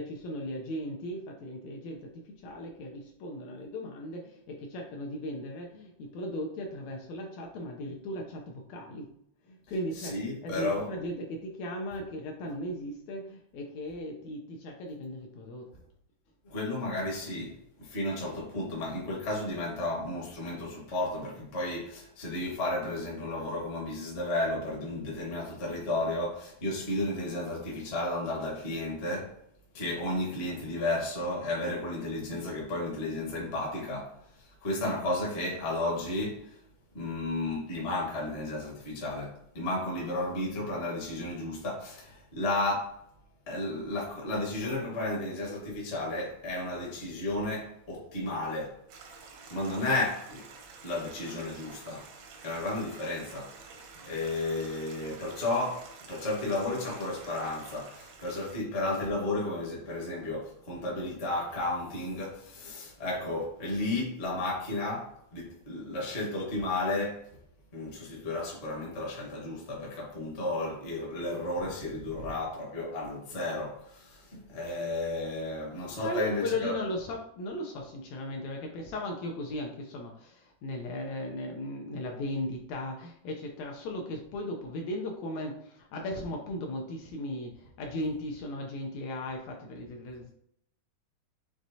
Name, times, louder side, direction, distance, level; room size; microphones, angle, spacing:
voice 1, 0.0-9.1 9.7-10.2 10.4-15.7 72.2-72.3 76.0-87.5 87.8-90.3, left 1 dB, 75° left, 1.8 m, -37 dB
voice 2, 9.9-10.9 16.5-29.3 29.7-34.1 34.6-36.5 36.9-43.0 43.5-48.8 49.5-50.5 50.8-52.1 52.4-53.8 54.1-67.2 67.7-76.8, left 2 dB, 40° left, 0.9 m, -33 dB
Stream, 48.9-58.6, right 4 dB, 85° right, 2.3 m, -49 dB
6.1 x 3.2 x 2.7 m
omnidirectional pair, 3.5 m